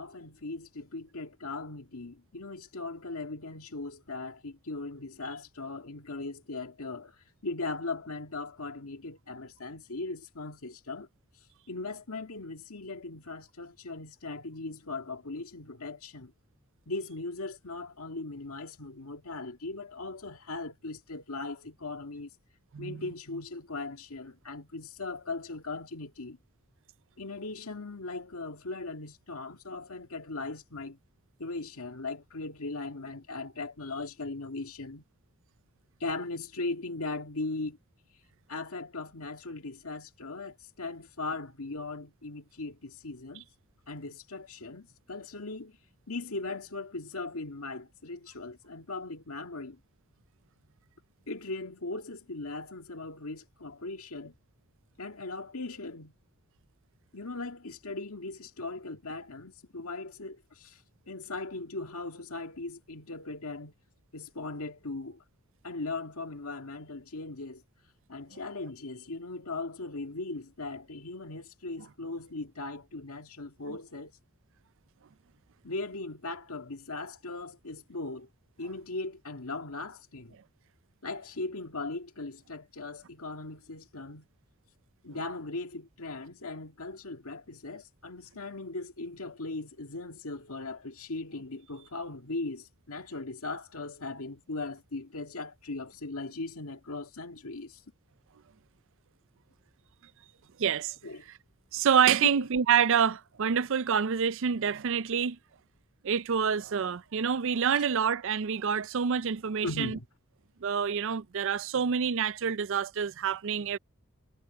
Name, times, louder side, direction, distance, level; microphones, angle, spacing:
voice 1, 0.0-11.1 11.7-16.3 16.9-22.3 22.8-26.4 27.2-31.0 31.4-35.0 36.0-37.8 38.5-43.5 43.9-45.8 46.1-49.8 51.3-54.4 55.0-56.1 57.1-60.8 61.1-63.7 64.1-65.2 65.6-67.6 68.1-74.1 75.6-78.3 78.6-80.4 81.0-84.3 85.0-97.8 101.0-101.2 102.2-102.5 109.6-110.1, left 3 dB, 80° left, 2.1 m, -39 dB
voice 2, 100.6-100.9 101.7-105.4 106.0-110.0 110.6-113.8, right 7 dB, 60° right, 0.5 m, -27 dB
head